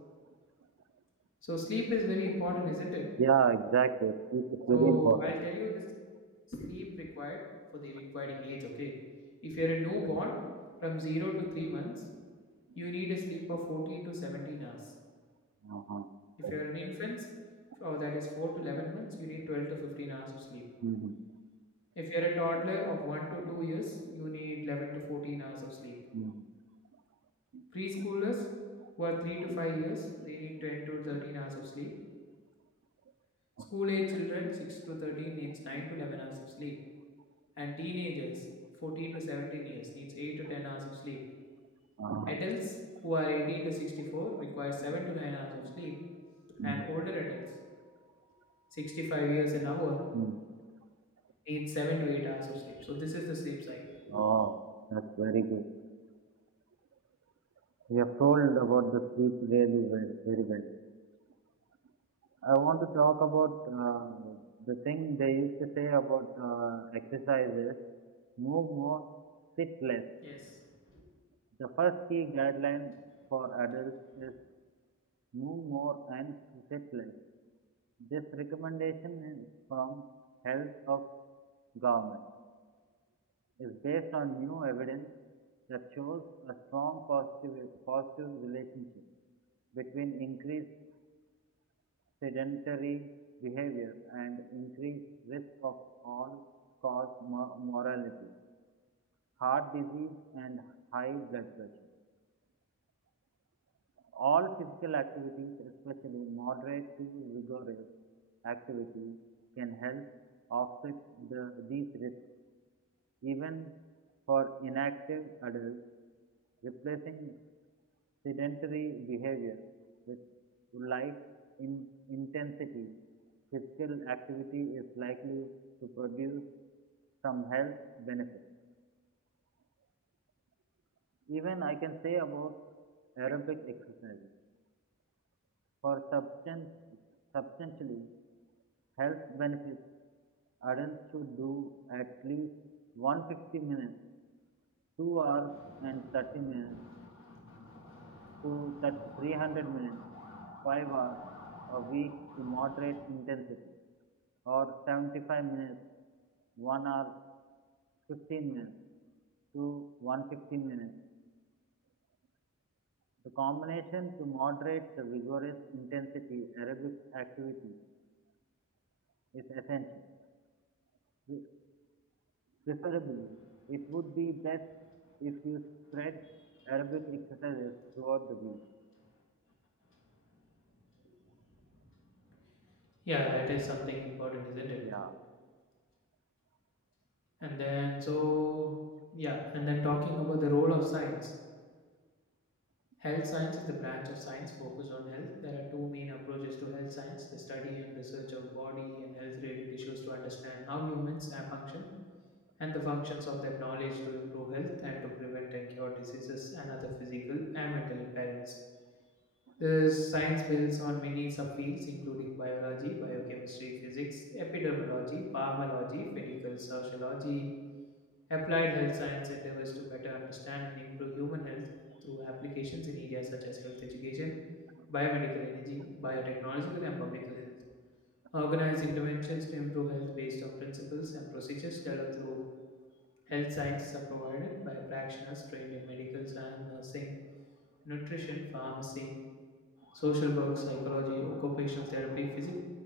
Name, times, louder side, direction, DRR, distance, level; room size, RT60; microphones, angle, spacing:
voice 1, 1.5-3.0 4.7-5.8 6.5-7.4 7.7-8.9 9.4-10.4 10.8-11.9 12.7-14.8 16.5-17.2 17.8-20.6 21.9-25.9 27.7-28.4 29.0-31.9 33.7-36.7 37.6-38.4 38.8-41.2 42.3-42.6 43.0-45.9 46.6-47.7 48.7-50.1 51.5-54.2 70.2-70.6 145.9-146.2 146.6-152.9 183.0-184.8 187.4-188.7 189.1-191.3 193.0-201.9 202.6-208.6 209.6-217.5 218.3-221.6 222.0-224.3 224.9-227.5 228.3-232.4 233.3-237.1 237.8-239.1 239.8-242.6, left 1 dB, 65° left, -2 dB, 1.5 m, -36 dB
voice 2, 3.2-5.2 12.8-12.9 15.6-16.1 16.4-16.6 20.8-21.2 26.1-26.5 27.5-27.6 31.1-31.2 33.6-33.7 35.7-35.8 40.4-40.5 42.0-42.4 44.9-45.0 45.6-45.7 46.6-46.9 49.6-49.7 50.1-50.4 54.1-54.6 54.9-55.6 57.9-60.7 62.4-67.8 68.4-69.0 69.6-70.0 71.6-72.9 73.3-74.3 75.3-77.1 78.0-80.0 80.4-81.0 81.7-82.2 83.6-85.1 85.7-88.8 89.7-90.7 92.2-93.1 93.4-95.7 96.0-96.4 96.8-98.3 99.4-100.6 100.9-101.7 104.1-107.9 108.4-109.2 109.6-110.0 110.5-112.1 113.2-113.7 114.3-115.8 116.6-117.3 118.2-119.6 120.1-120.2 120.7-121.1 121.6-123.0 123.5-125.5 125.8-126.4 127.2-127.7 128.0-128.2 131.3-132.5 133.2-133.7 134.0-134.3 135.8-136.7 137.3-138.1 139.0-139.8 140.6-142.5 143.0-143.9 145.0-145.5 145.8-146.8 148.4-150.0 150.6-151.2 151.7-152.1 152.4-153.6 154.5-155.8 156.6-157.1 158.1-158.7 159.5-160.9 163.4-167.7 169.3-169.8 171.3-171.4 172.7-173.4 173.7-174.6 175.2-175.6 175.9-176.2 176.7-178.6 184.8-185.1 223.9-224.0 224.8-224.9, right 7 dB, 70° right, 12 dB, 0.4 m, -34 dB
11.0 x 4.2 x 4.8 m, 1.5 s
head